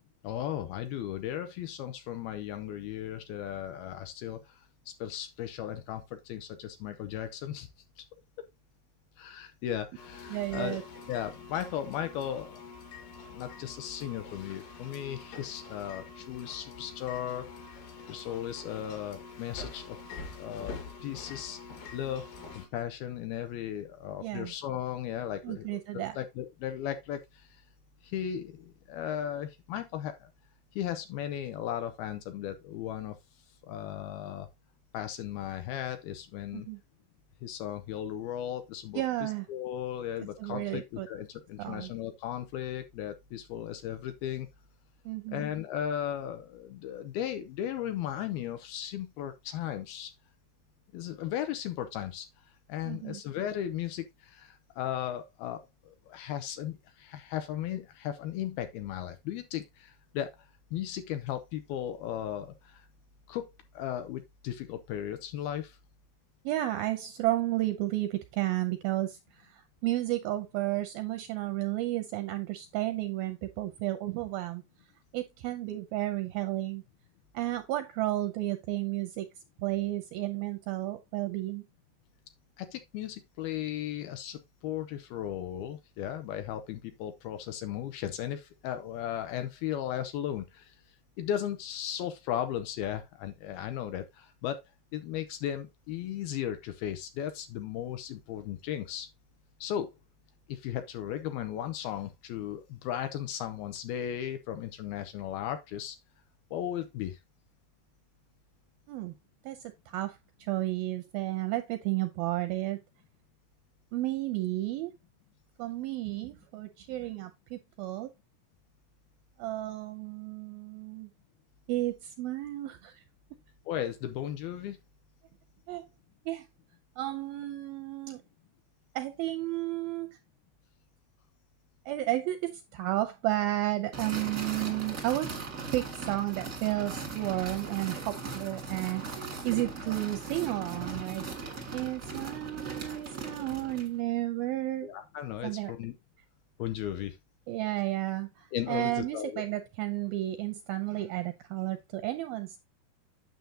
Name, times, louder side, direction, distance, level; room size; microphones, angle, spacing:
voice 1, 0.2-4.6 4.9-7.7 8.0-8.1 9.2-10.8 11.1-12.6 13.3-17.8 18.1-20.0 20.3-21.6 21.9-27.6 28.0-30.3 30.7-33.2 33.6-34.5 34.9-36.7 37.4-44.5 45.3-50.1 50.9-52.3 52.7-60.3 60.7-62.9 63.3-63.5 63.7-65.8 82.6-90.7 91.2-94.6 94.9-99.1 99.6-99.9 100.5-106.0 106.5-107.2 123.7-124.8 144.8-145.9 146.6-147.2 148.5-149.4, left 10 dB, 80° left, 2.4 m, -36 dB
sound 1, 10.0-22.7, left 4 dB, 65° left, 3.2 m, -46 dB
voice 2, 10.3-10.8 24.2-24.5 25.4-26.2 36.5-36.8 39.0-39.5 40.4-41.1 41.6-41.9 45.1-45.4 52.8-53.2 66.5-74.6 75.1-76.8 77.3-79.3 79.6-81.6 108.9-109.1 109.4-112.8 113.9-114.9 115.6-118.1 119.4-121.1 121.7-123.0 125.7-125.9 126.3-126.5 127.0-128.2 129.0-130.2 131.9-135.3 135.7-141.2 141.7-144.9 145.4-145.7 147.5-152.6, right 16 dB, 85° right, 2.1 m, -32 dB
sound 2, 133.9-144.0, right 4 dB, 55° right, 0.9 m, -39 dB
9.3 x 6.8 x 2.7 m
omnidirectional pair, 4.8 m